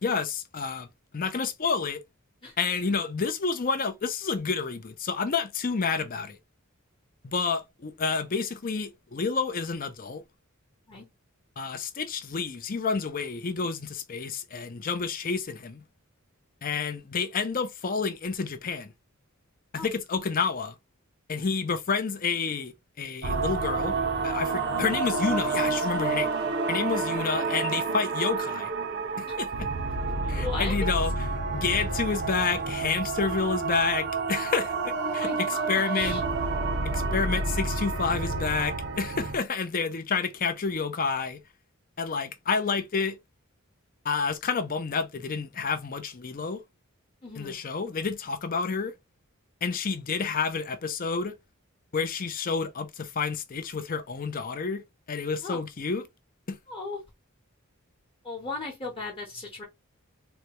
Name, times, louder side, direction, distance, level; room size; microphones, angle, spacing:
voice 1, 0.0-0.9 1.1-2.0 2.6-6.4 7.2-10.2 11.6-15.8 16.6-18.9 19.7-20.8 21.3-24.0 24.2-26.3 26.7-28.7 29.2-29.7 30.3-31.3 31.5-36.2 36.8-41.4 42.0-43.2 44.0-46.6 47.4-48.9 49.6-51.4 51.9-54.8 55.1-56.1 56.5-56.6, left 5 dB, 40° left, 0.5 m, -29 dB
sound 1, 23.2-39.4, right 3 dB, 50° right, 0.6 m, -29 dB
voice 2, 30.2-30.7 35.2-36.2 47.2-47.6 55.4-55.6 56.7-57.0 58.2-59.6, left 3 dB, 25° left, 0.9 m, -37 dB
3.9 x 2.1 x 3.0 m
head